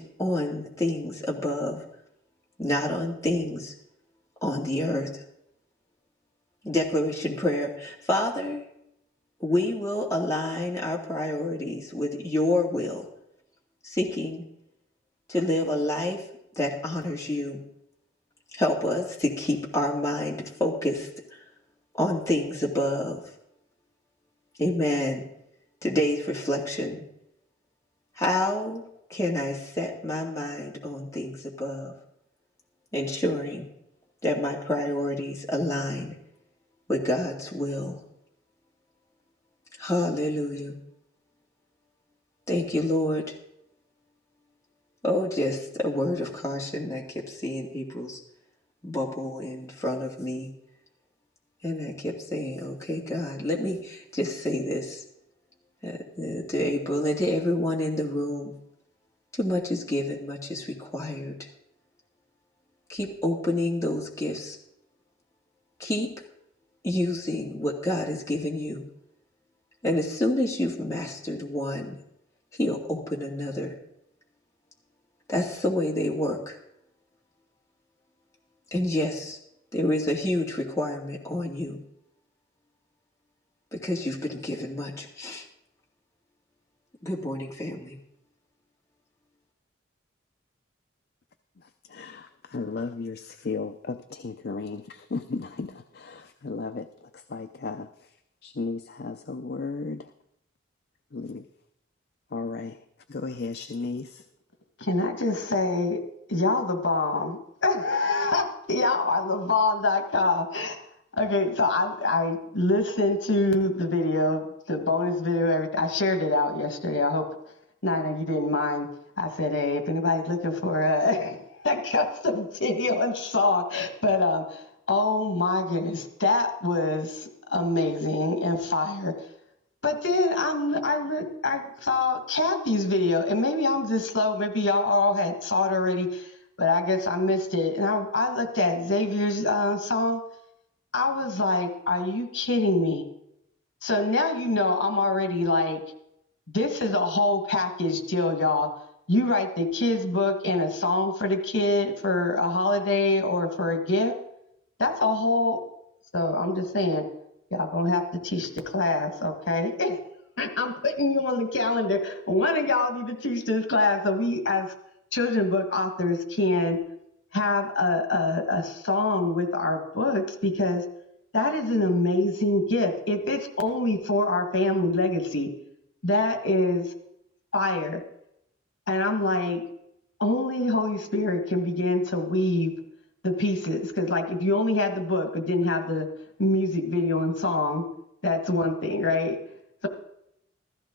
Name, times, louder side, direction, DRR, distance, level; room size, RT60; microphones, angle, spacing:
voice 1, 0.0-1.8 2.6-3.7 4.4-5.2 6.6-8.6 9.4-13.0 13.8-14.4 15.3-16.2 16.6-17.6 18.5-21.4 22.0-23.2 24.6-25.3 25.8-27.0 28.2-28.8 29.1-31.9 32.9-33.7 34.2-36.1 36.9-38.0 39.8-40.8 42.5-43.3 45.0-48.2 48.8-50.5 51.6-55.0 55.8-58.5 59.4-61.4 62.9-64.6 65.8-66.1 66.8-68.8 69.8-71.9 72.6-73.7 75.3-76.6 78.7-79.4 79.7-81.8 83.8-85.4 87.0-88.0, left 1 dB, 15° left, -2 dB, 2.4 m, -28 dB
voice 2, 91.9-96.9 97.3-97.9 98.4-100.0 101.1-101.4 102.3-102.8 103.1-104.2, left 4 dB, 55° left, 8 dB, 0.5 m, -34 dB
voice 3, 104.8-106.0 106.3-110.8 111.2-114.4 114.7-117.2 117.8-118.9 119.2-121.4 121.6-129.1 129.8-136.3 136.6-140.2 140.9-143.0 143.8-145.8 146.5-148.7 149.1-154.1 154.8-155.6 156.1-157.0 157.5-160.0 160.4-164.7 165.1-166.8 167.3-170.8 171.3-175.5 176.0-176.9 177.5-178.0 178.9-179.6 180.2-182.7 183.2-186.1 186.4-187.8 188.2-189.4, left 2 dB, 85° left, 6 dB, 1.7 m, -25 dB
15.0 x 14.5 x 3.8 m, 0.78 s
head